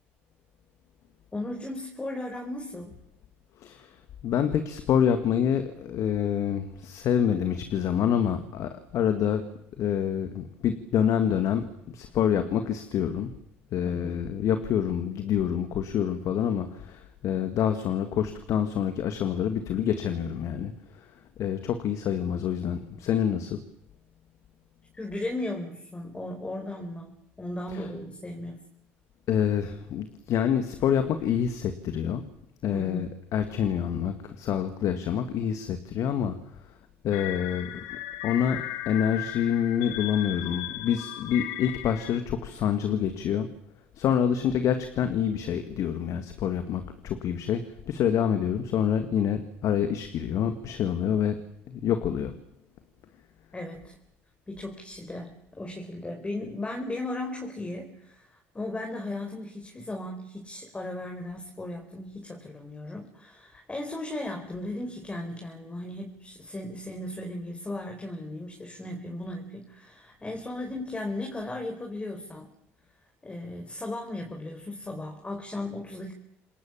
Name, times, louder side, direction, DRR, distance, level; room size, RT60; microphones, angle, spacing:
voice 1, 1.3-2.9 13.8-14.2 24.9-28.7 32.7-33.1 53.5-54.0 54.5-72.5 73.2-76.1, left 1 dB, 20° left, 1 dB, 4.6 m, -36 dB
voice 2, 3.6-9.5 9.8-13.3 13.7-23.6 27.7-27.9 29.3-32.2 32.6-36.7 37.0-43.5 44.0-51.4 51.7-52.3, left 9 dB, 60° left, 8 dB, 2.0 m, -27 dB
sound 1, 37.1-42.2, left 14 dB, 80° left, 1.5 m, -36 dB
27.5 x 20.0 x 7.4 m, 0.79 s
hypercardioid pair, 65°, 6 cm